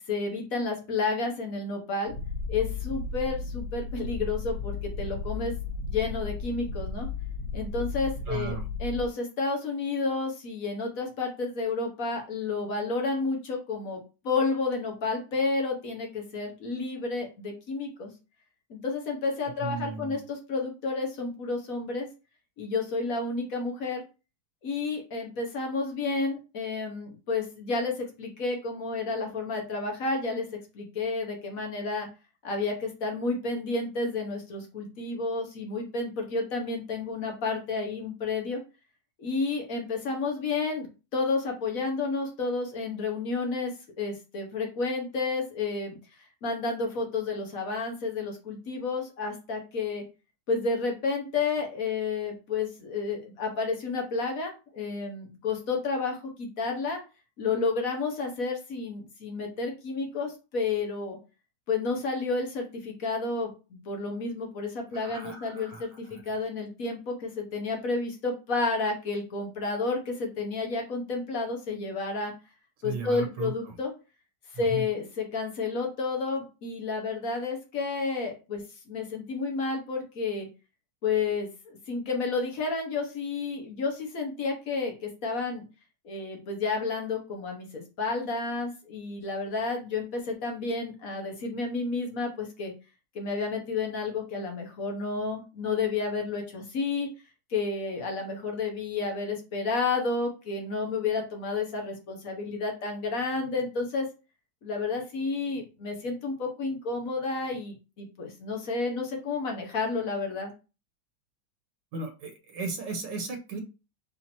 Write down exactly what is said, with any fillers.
se evitan las plagas en el nopal, es súper, súper peligroso porque te lo comes lleno de químicos, ¿no? Entonces, eh, Claro. en los Estados Unidos y en otras partes de Europa lo valoran mucho como polvo de nopal, pero tiene que ser libre de químicos. Entonces empecé a trabajar con Mm. estos productores, son puros hombres y yo soy la única mujer. Y empezamos bien, em, pues ya les expliqué cómo era la forma de trabajar, ya les expliqué de qué manera había que estar muy pendientes de nuestros cultivos y muy pen porque yo también tengo una parte ahí, un predio, y empezamos bien, todos apoyándonos, todos en reuniones, este, frecuentes, eh, mandando fotos de los avances, de los cultivos, hasta que, pues, de repente, eh, pues, eh, apareció una plaga, em, costó trabajo quitarla, lo logramos hacer sin sin meter químicos, pero, pues, no salió el certificado por lo mismo, por esa plaga no salió el Ah. certificado en el tiempo que se tenía previsto para que el comprador que se tenía ya contemplado se llevara, Se pues, todo llevara el el producto. producto. Ujú. Se se canceló todo y la verdad es que, pues, me sentí muy mal porque, pues, sin que me lo dijeran, yo sí yo sí sentía que que estaban, eh, pues, ya hablando como a mis espaldas y la verdad, yo empecé también a decirme a mí misma, pues, que que me había metido en algo que a la mejor no no debía haberlo hecho así, que a la mejor debí haber esperado, que no me hubiera tomado esa responsabilidad tan grande. Entonces, la verdad sí me siento un poco incómoda y y, pues, no sé no sé cómo manejarlo, la verdad. Bueno, e esa esa esa cri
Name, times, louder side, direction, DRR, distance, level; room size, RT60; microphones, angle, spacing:
voice 1, 0.1-2.1 2.5-5.5 5.9-7.1 7.5-18.1 18.7-22.1 22.6-24.0 24.6-30.5 30.7-32.1 32.4-38.6 39.2-50.0 50.5-57.0 57.4-61.2 61.7-63.5 63.8-72.3 72.8-73.9 74.5-78.6 78.9-80.5 81.0-85.6 86.0-92.7 93.1-97.1 97.5-104.1 104.6-110.5, left 4 dB, 55° left, 2 dB, 1.4 m, -31 dB
Purr, 2.1-9.1, left 4 dB, 80° left, 2.1 m, -34 dB
voice 2, 8.3-8.7 19.6-20.2 64.9-66.3 72.8-73.8 74.5-74.9 111.9-113.6, right 4 dB, 75° right, 4 dB, 1.4 m, -36 dB
4.3 x 2.8 x 4.2 m, 0.31 s
omnidirectional pair, 2.0 m